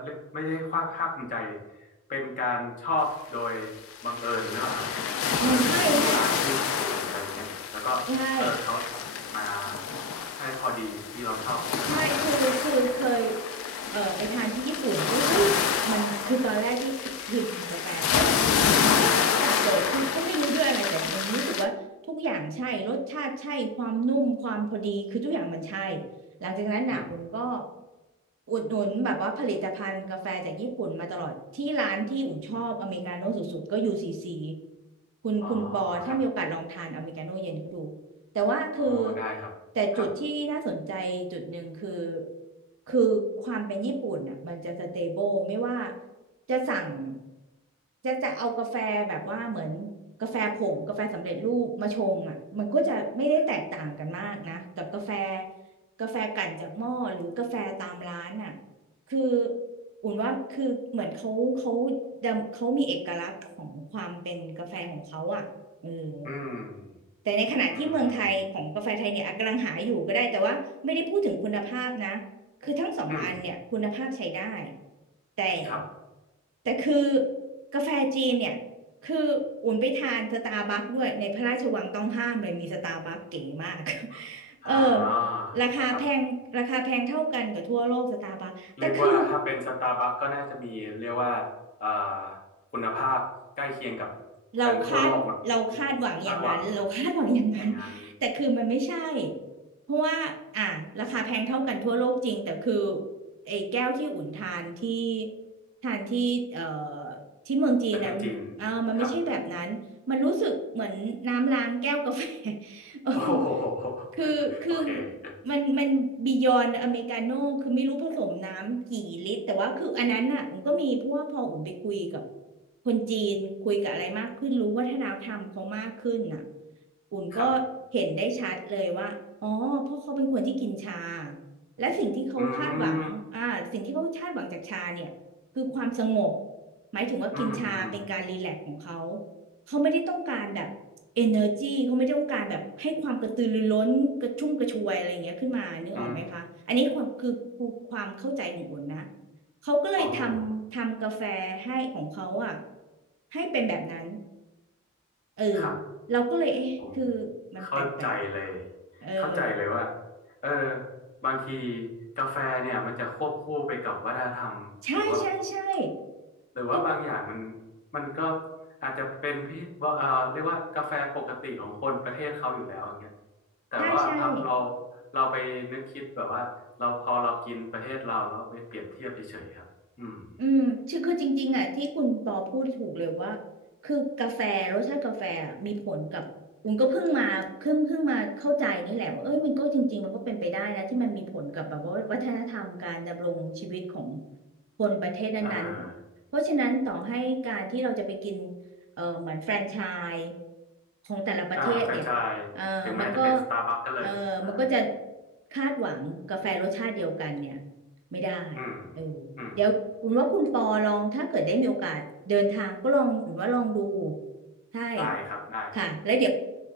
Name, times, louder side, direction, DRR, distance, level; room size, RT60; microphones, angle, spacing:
voice 1, 0.0-1.6 2.1-3.8 4.0-4.9 5.2-7.5 7.7-8.1 8.4-8.8 9.3-9.8 10.4-12.3 26.9-27.1 35.4-36.2 38.8-39.5 39.9-40.0 66.2-66.9 67.7-68.1 73.1-73.3 75.6-75.8 84.6-85.6 85.9-86.0 88.8-91.5 91.8-92.4 92.7-93.3 93.6-94.1 94.6-95.3 96.3-96.7 97.6-98.1 108.0-108.6 108.9-109.1 113.1-115.3 127.3-127.5 132.4-133.1 137.3-138.0 145.9-146.2 150.0-150.4 155.5-155.7 156.8-157.0 157.6-158.6 159.2-159.9 160.4-160.8 161.2-161.9 162.2-164.7 165.0-165.2 166.5-167.5 167.9-168.4 168.8-173.1 173.7-174.7 175.1-176.5 176.8-179.6 180.0-180.3 195.4-195.9 201.6-202.5 202.8-204.1 204.4-204.6 208.6-208.9 209.4-209.6 215.0-215.8, left 2 dB, 35° left, 0 dB, 0.7 m, -31 dB
sound 1, 3.4-3.5 3.9-21.6, left 7 dB, 75° left, 0.3 m, -28 dB
voice 2, 5.4-6.2 8.1-8.6 11.9-13.3 13.9-15.5 15.8-16.9 17.3-18.3 18.9-21.7 22.1-26.0 26.4-27.6 28.5-34.6 35.2-37.9 38.3-39.2 39.8-42.3 42.9-45.9 46.5-47.2 48.0-49.9 50.2-55.5 56.0-58.5 59.1-59.5 60.0-62.0 62.2-65.5 65.8-66.3 67.3-72.2 72.6-74.7 75.4-75.8 76.6-77.2 77.7-78.6 79.0-85.0 85.5-89.3 94.5-95.1 95.4-99.3 99.9-103.0 103.5-105.3 105.8-107.2 107.5-108.3 108.6-109.8 110.1-113.4 114.2-115.0 115.4-122.2 122.9-126.4 127.1-127.6 127.9-129.1 129.4-131.4 131.8-135.1 135.6-136.3 136.9-139.2 139.7-140.7 141.2-149.1 149.6-152.6 153.3-154.2 155.4-155.8 156.1-158.1 159.0-159.5 164.8-165.9 166.7-166.8 173.8-174.4 180.4-183.4 183.8-186.2 186.6-194.2 194.8-195.8 196.3-198.5 199.0-200.3 201.1-202.0 202.6-203.4 204.0-204.9 205.5-207.6 208.1-208.6 209.0-209.8 210.0-214.1 214.7-215.1 215.7-216.3, right 3 dB, 70° right, 4 dB, 0.4 m, -28 dB
6.3 x 2.2 x 2.3 m, 1.0 s
head